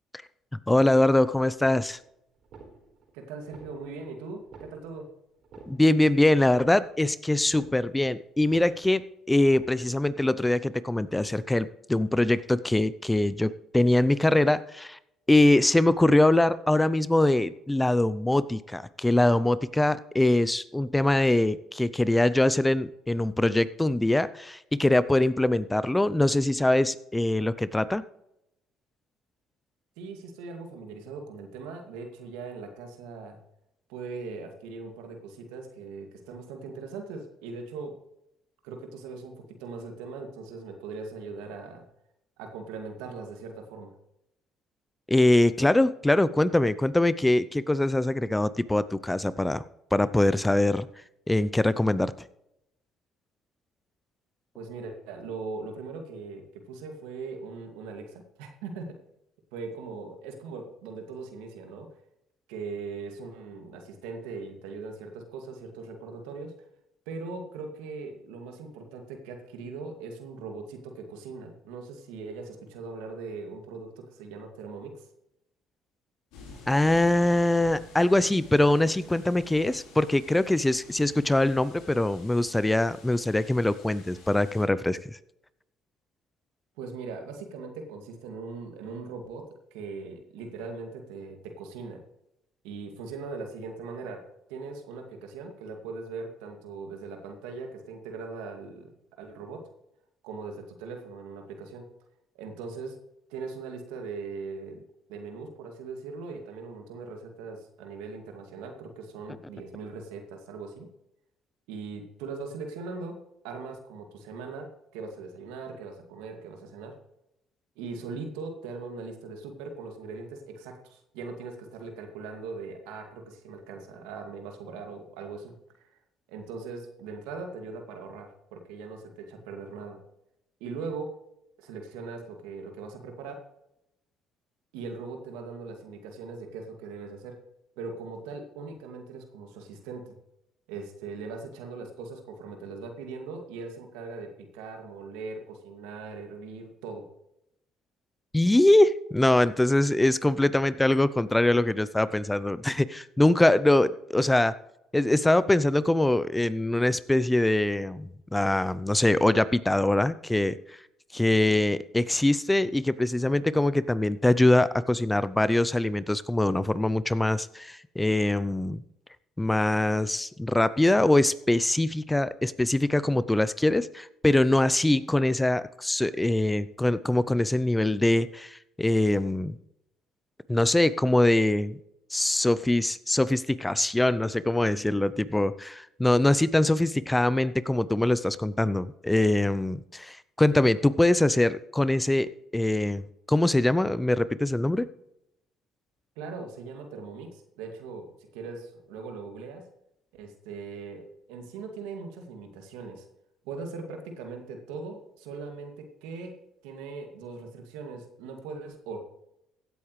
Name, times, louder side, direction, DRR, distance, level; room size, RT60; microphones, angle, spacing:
voice 1, 0.7-2.0 5.7-15.0 15.3-28.0 45.1-49.6 49.9-50.9 51.3-52.1 76.7-85.2 148.3-154.5 154.9-160.8 161.1-168.8 169.4-179.5 180.5-181.8 182.1-193.0 193.3-194.9, left 1 dB, 10° left, 16 dB, 0.6 m, -23 dB
sound 1, 1.5-2.1 2.4-3.1 3.4-4.1 4.4-5.1 5.4-6.1 6.4-7.1 7.4-8.1 8.4-9.1 9.4-10.1, right 4 dB, 60° right, 4.1 m, -50 dB
voice 2, 3.1-5.2 30.0-33.4 33.9-38.0 38.6-41.9 42.4-43.9 54.6-59.0 59.5-61.9 62.5-66.6 67.1-75.1 86.8-92.0 92.6-99.7 100.2-101.9 102.4-103.0 103.3-104.8 105.1-110.9 111.7-117.0 117.8-125.9 126.3-130.0 130.6-131.2 131.6-133.4 134.7-137.4 137.8-140.2 140.7-147.1 196.2-199.7 200.1-203.1 203.4-209.0, right 4 dB, 85° right, 4 dB, 2.2 m, -40 dB
sound 2, 76.3-84.7, left 4 dB, 80° left, 4.5 m, -51 dB
16.5 x 8.4 x 3.2 m, 0.82 s
supercardioid pair, 75°, 0 cm